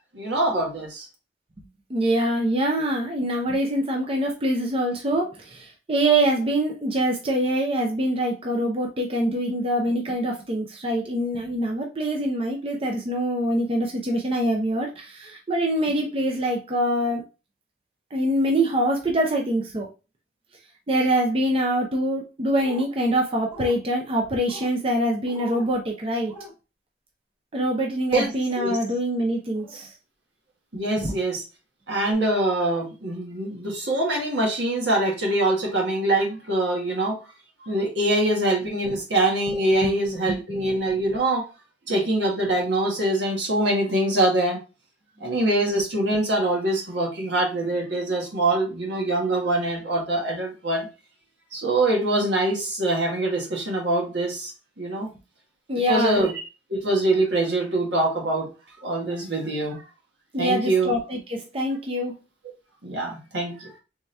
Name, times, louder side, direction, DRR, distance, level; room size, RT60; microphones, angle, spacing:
voice 1, 0.1-1.0 28.1-28.3 28.6-28.8 30.7-31.4 31.9-37.2 37.6-41.4 41.9-44.6 45.2-50.9 51.5-54.5 54.8-55.1 55.9-56.4 56.7-58.5 58.8-59.8 60.4-60.9 62.8-63.7, right 1 dB, 85° right, -1 dB, 1.6 m, -24 dB
voice 2, 1.9-17.2 18.1-19.9 20.9-26.3 27.5-29.9 31.0-31.1 39.8-39.9 40.3-40.4 55.7-56.3 60.3-62.1, right 1 dB, 30° right, 1 dB, 0.6 m, -24 dB
sound 1, 22.6-22.9 23.5-23.8 24.5-24.7 25.3-25.7 26.3-26.5 28.5-28.7 29.5-29.8 31.1-31.2 32.0-32.1, right 1 dB, 10° right, 1.4 m, -41 dB
3.5 x 2.8 x 3.3 m, 0.29 s
head